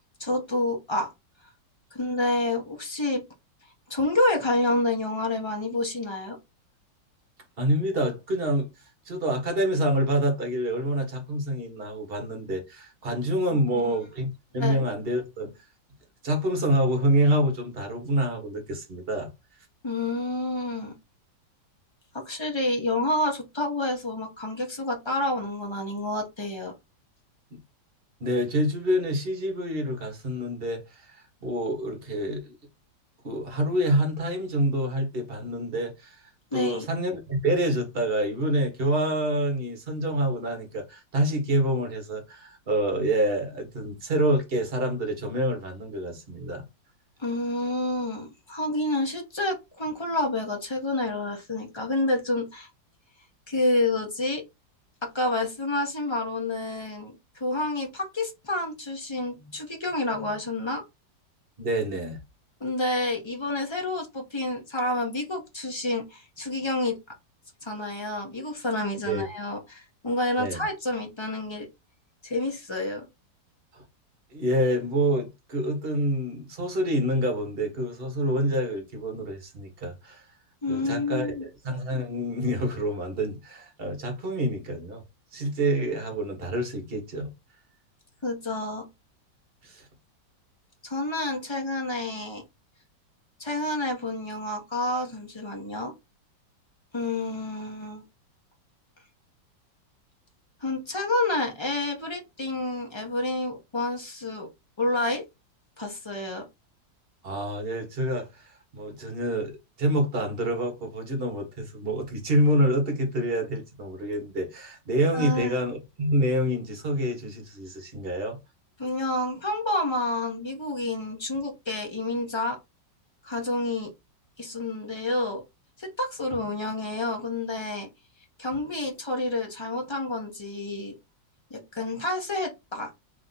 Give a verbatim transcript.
저도 아 근데 혹시 종교에 관련된 영화를 많이 보시나요? 아닙니다. 그냥 저도 아카데미상을 받았다길래 얼마나 작품성이 있나 하고 봤는데 관중은 뭐 음, 몇 네. 명 안 되어서 작품성하고 흥행하고 좀 다르구나 하고 느꼈습니다. 음, 확실히 영화가 좋다고 해서 막 관객 수가 따라오는 건 아닌 것 같아요. 네, 제 주변에 씨지비를 갔었는데 뭐 이렇게 그 하루에 한 타임 정도 할 때 봤는데 또 네. 상영이 내려졌다가 이번에 교황이 선정하고 나니까 다시 개봉을 해서 어, 예, 하여튼 새롭게 사람들의 조명을 받는 것 같습니다. 음, 하기는 실제 콘클라베가 최근에 일어났으니까. 근데 좀, 그, 뭐지? 아까 말씀하신 바로는 교황이 파키스탄 출신 추기경이라고 하셨나? 네네. 근데 이번에 새로 뽑힌 사람은 미국 출신 추기경이잖아요. 미국 네, 사람이잖아요. 뭔가 이런 네. 차이점이 있다는 게 재밌어요. 예, 뭐 그 어떤 소설이 있는가 본데 그 소설 원작을 기본으로 했으니까 그 작가의 음, 상상력으로 만든 어, 작품이니까요. 실제하고는 다를 수 있겠죠. 그죠. 저는 최근에, 최근에 본 영화가, 잠시만요. 음, 전 최근에 Everything, Everyone's Alright 봤어요. 아, 예, 제가 뭐 전혀 제목도 안 들어봤고 보지도 못해서 뭐 어떻게 질문을 어떻게 드려야 될지도 모르겠는데 내용이 아, 대강 어떤 내용인지 소개해 주실 수 있으신가요? 그냥 평범한 미국인 중국계 이민자 가정이 있었는데요. 세탁소를 운영해요. 근데 경비 처리를 잘못한 건지 약간 탈세했다.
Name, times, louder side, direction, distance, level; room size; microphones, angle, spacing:
voice 1, 0.2-1.1 1.9-3.2 3.9-6.4 13.5-13.9 14.6-14.8 19.8-20.9 22.1-26.7 36.5-36.9 47.2-52.7 53.5-54.4 55.0-60.8 62.6-67.0 67.6-71.7 72.2-73.1 80.6-81.5 88.2-88.9 90.8-92.4 93.4-95.9 96.9-98.0 100.6-104.5 104.8-105.2 105.8-106.5 115.1-115.5 118.8-122.6 123.2-123.9 124.4-125.4 125.8-127.9 128.4-130.9 131.5-132.9, left 2 dB, 25° left, 0.5 m, -29 dB
voice 2, 7.6-8.7 9.1-15.5 16.2-19.3 27.5-27.6 28.2-31.2 31.4-32.6 33.2-36.2 36.5-46.6 61.6-62.2 69.1-69.3 70.4-70.6 73.7-73.8 74.3-80.2 80.7-85.0 85.3-87.3 89.6-89.9 107.2-109.5 109.8-118.4, right 1 dB, 35° right, 1.3 m, -27 dB
3.7 x 2.8 x 3.8 m
omnidirectional pair, 2.0 m